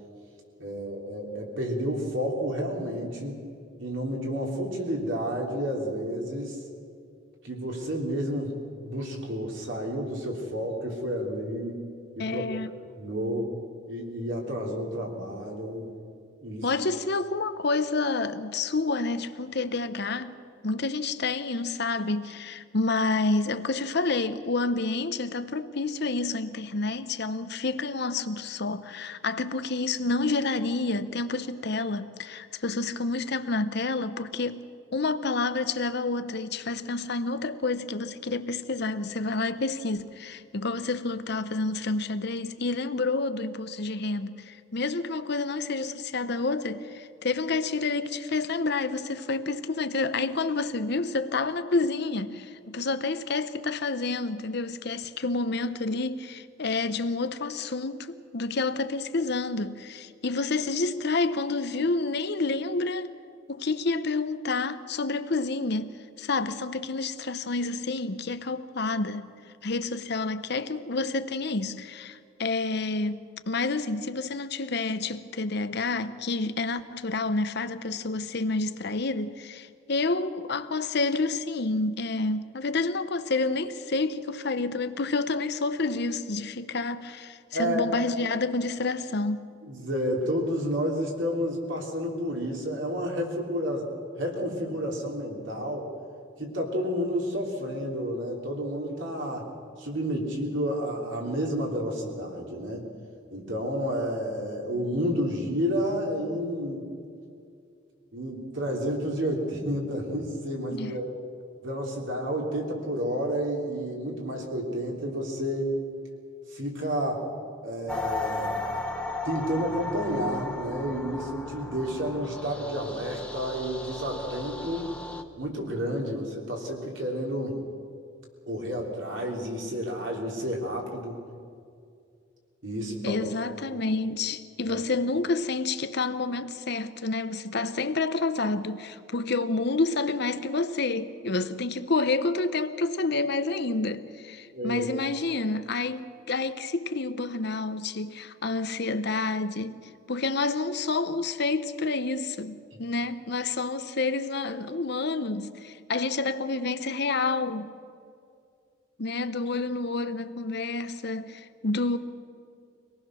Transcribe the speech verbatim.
é, é, é perder o foco realmente em nome de uma futilidade, às vezes, que você mesmo buscou, saiu do seu foco e foi ali e é... procurou e, e atrasou o trabalho. Isso. Pode ser alguma coisa sua, né? Tipo um T D A H. Muita gente tem, não sabe. Mas é o que eu te falei, o ambiente está propício a isso, a internet ela não fica em um assunto só, até porque isso não geraria tempo de tela. As pessoas ficam muito tempo na tela porque uma palavra te leva a outra e te faz pensar em outra coisa que você queria pesquisar, e você vai lá e pesquisa. Igual você falou que estava fazendo frango xadrez e lembrou do imposto de renda. Mesmo que uma coisa não esteja associada à outra, teve um gatilho ali que te fez lembrar e você foi pesquisando, entendeu? Aí quando você viu, você estava na cozinha. A pessoa até esquece o que está fazendo, entendeu? Esquece que o momento ali é de um outro assunto do que ela está pesquisando. E você se distrai, quando viu, nem lembra o que, que ia perguntar sobre a cozinha, sabe? São pequenas distrações assim, que é calculada. A rede social, ela quer que você tenha isso. É... Mas assim, se você não tiver tipo T D A H, que é natural, né? Faz a pessoa ser mais distraída, eu aconselho assim, é... na verdade eu não aconselho, eu nem sei o que, que eu faria também, porque eu também sofro disso, de ficar sendo é... bombardeada com distração. Zé, todos nós estamos passando por isso, é uma reconfiguração, reconfiguração mental que está todo mundo sofrendo, né? Todo mundo está submetido à, à mesma velocidade, né? Então, é, o mundo gira em, em trezentos e oitenta, não sei, mas velocidade a oitenta por hora e, e muito mais que oitenta, e você fica é, tentando acompanhar, né? E isso te deixa num estado de alerta e desatento muito grande. Você está sempre querendo correr atrás e ser ágil e ser rápido. Isso, exatamente. E você nunca sente que está no momento certo, né? Você está sempre atrasado, porque o mundo sabe mais que você e você tem que correr contra o tempo para saber mais ainda. É. Mas imagina, aí, aí que se cria o burnout, a ansiedade, porque nós não somos feitos para isso, né? Nós somos seres humanos, a gente é da convivência real, né? Do olho no olho, da conversa, do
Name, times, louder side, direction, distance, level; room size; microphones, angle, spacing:
voice 1, 0.6-3.4 3.8-6.6 7.4-11.8 12.2-12.4 13.0-13.5 13.9-15.9 16.4-16.7 87.5-87.9 89.6-93.9 94.2-95.9 96.4-99.5 99.8-102.9 103.3-106.9 108.1-111.2 111.6-115.8 116.5-117.2 117.6-118.6 119.2-124.9 125.4-127.6 128.5-131.2 132.6-133.3 133.7-133.8 134.6-134.8 144.5-144.9 152.8-152.9, equal, 70° right, 3.6 m, -30 dB
voice 2, 12.2-12.7 16.6-63.1 63.5-69.3 69.6-89.5 110.7-110.9 133.0-149.8 150.1-157.7 159.0-162.0, left 3 dB, 55° left, 0.8 m, -29 dB
sound 1, 117.9-125.2, left 2 dB, 5° left, 1.0 m, -35 dB
25.0 x 18.5 x 6.3 m
head